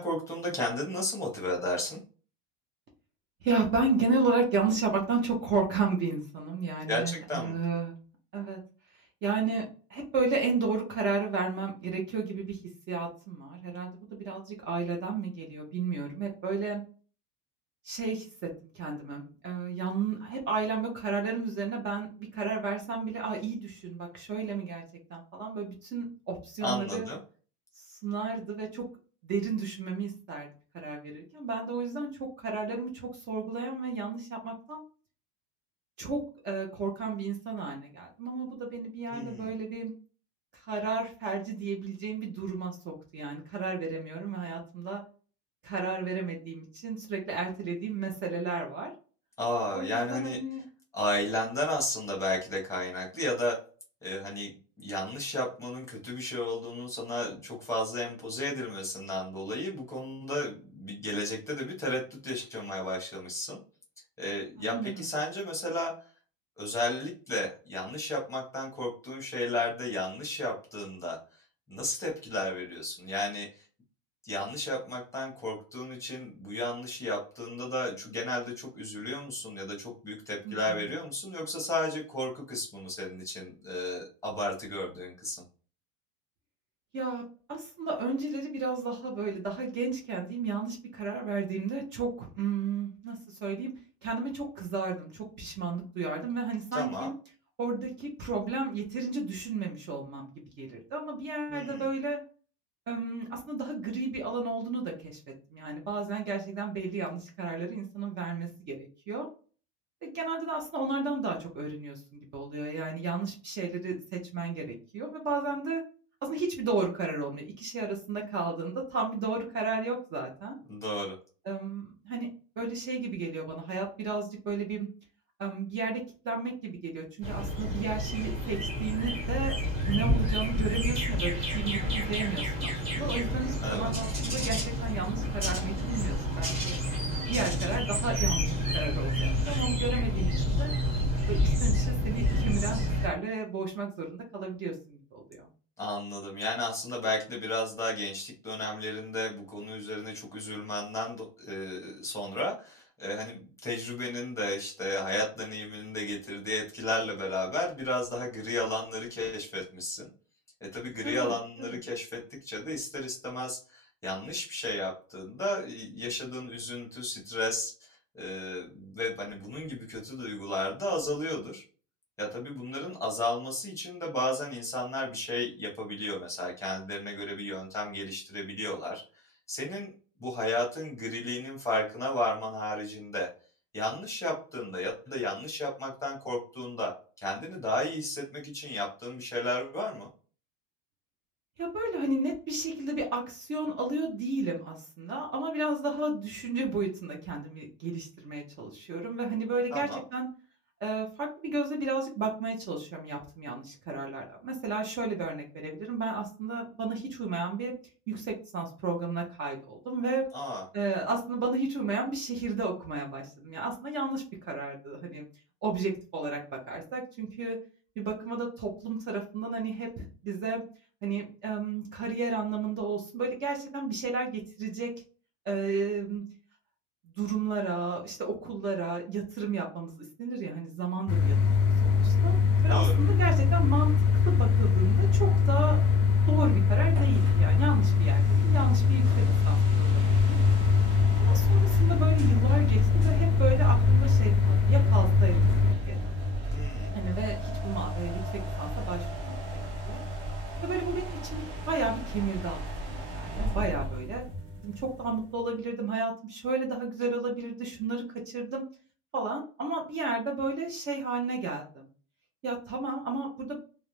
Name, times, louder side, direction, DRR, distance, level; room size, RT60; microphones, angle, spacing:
voice 1, 0.0-2.0 6.9-7.5 26.6-27.2 39.1-39.5 49.4-50.4 50.9-53.6 54.0-54.5 54.8-63.6 64.2-65.9 66.6-71.2 71.7-73.6 74.2-85.4 96.7-97.1 101.5-101.8 120.7-121.1 133.6-133.9 145.8-160.1 160.7-171.6 172.2-179.0 179.5-179.9 180.2-183.3 183.7-186.9 187.2-190.1 199.7-200.0 210.3-210.6 232.7-233.0 246.5-247.0, left 1 dB, 10° left, -1 dB, 0.7 m, -33 dB
voice 2, 3.4-7.9 8.3-8.6 9.2-12.6 12.9-16.8 17.8-24.8 25.1-27.1 27.9-28.9 29.2-30.5 30.7-32.1 32.4-34.8 36.0-39.9 40.5-45.0 45.6-48.9 49.7-50.6 64.6-65.0 80.4-80.8 86.9-87.2 87.5-93.7 94.0-97.1 97.6-102.2 102.9-105.2 105.5-109.3 110.0-115.8 116.2-120.5 121.5-122.3 122.6-124.9 125.4-129.5 129.9-136.8 137.3-140.7 141.3-145.5 161.0-161.3 161.6-161.8 172.7-172.8 191.6-200.3 200.8-207.7 208.1-210.3 210.7-215.2 215.6-217.6 218.0-220.6 221.0-224.9 225.5-226.2 227.2-232.3 232.6-233.9 234.3-235.8 236.3-239.1 239.5-240.4 241.2-246.2 246.9-250.0 250.6-254.2 254.6-258.6 259.1-261.9 262.4-263.6, right 4 dB, 35° right, 0 dB, 0.6 m, -33 dB
sound 1, 127.2-143.1, equal, 20° right, 1.0 m, -29 dB
sound 2, 231.1-245.8, left 5 dB, 85° left, 0.5 m, -22 dB
sound 3, 236.9-255.4, left 1 dB, 75° right, 0.9 m, -32 dB
2.4 x 2.1 x 2.9 m, 0.38 s
supercardioid pair, 155°, 32 cm